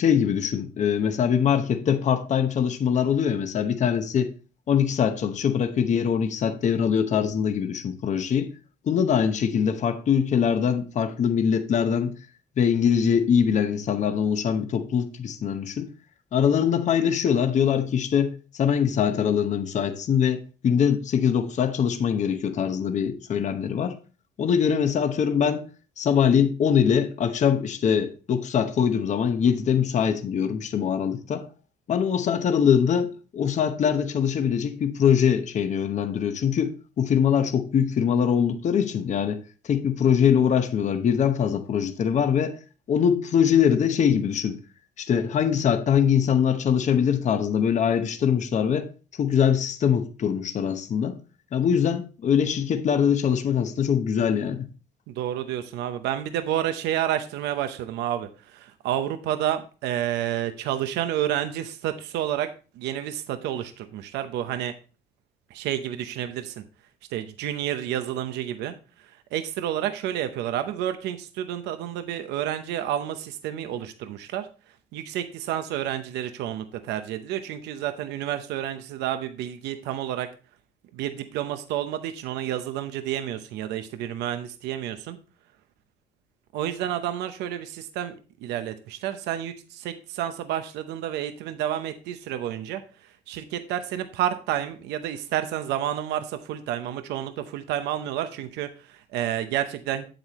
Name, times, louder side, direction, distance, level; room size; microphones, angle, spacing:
voice 1, 0.0-4.3 4.7-8.5 8.8-12.1 12.6-15.9 16.3-24.0 24.4-25.6 26.0-31.5 31.9-42.6 42.9-44.6 45.0-48.9 49.2-51.2 51.5-54.7, left 8 dB, 45° left, 0.9 m, -23 dB
voice 2, 55.1-62.5 62.8-64.7 65.5-66.6 67.1-68.7 69.3-74.5 74.9-80.3 80.9-85.2 86.5-100.1, right 11 dB, 85° right, 0.7 m, -30 dB
8.1 x 7.9 x 2.9 m
cardioid pair, 110°, 17 cm